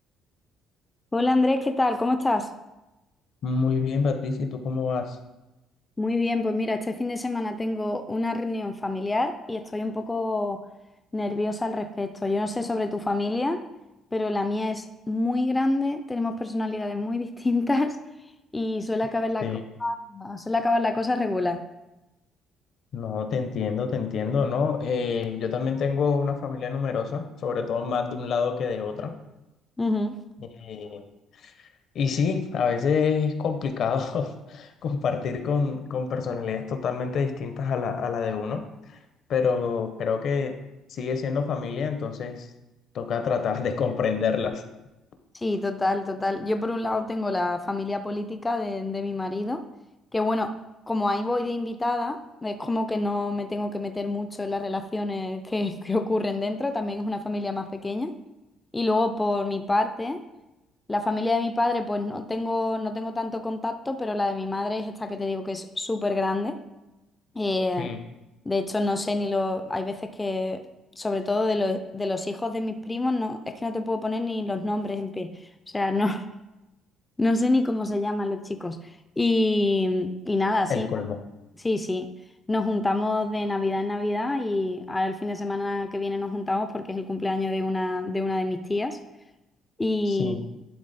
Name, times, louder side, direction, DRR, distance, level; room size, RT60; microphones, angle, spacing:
voice 1, 1.1-2.5 6.0-10.6 11.1-13.6 14.1-18.0 18.5-19.5 19.8-21.6 29.8-30.2 45.3-49.6 50.1-50.5 50.9-58.1 58.7-60.2 60.9-66.6 67.4-67.9 68.5-70.6 71.0-75.3 75.7-76.2 77.2-78.8 79.2-80.9 81.6-82.1 82.5-89.0 89.8-90.4, left 2 dB, 10° left, 8 dB, 0.3 m, -27 dB
voice 2, 3.4-5.2 19.4-19.6 22.9-29.1 30.6-31.0 31.4-31.5 31.9-39.0 39.3-40.6 40.9-42.5 42.9-44.6 67.8-68.0 80.7-81.2 90.1-90.4, left 5 dB, 50° left, 8 dB, 0.7 m, -27 dB
11.0 x 3.9 x 4.0 m, 1.0 s
cardioid pair, 165°, 0 cm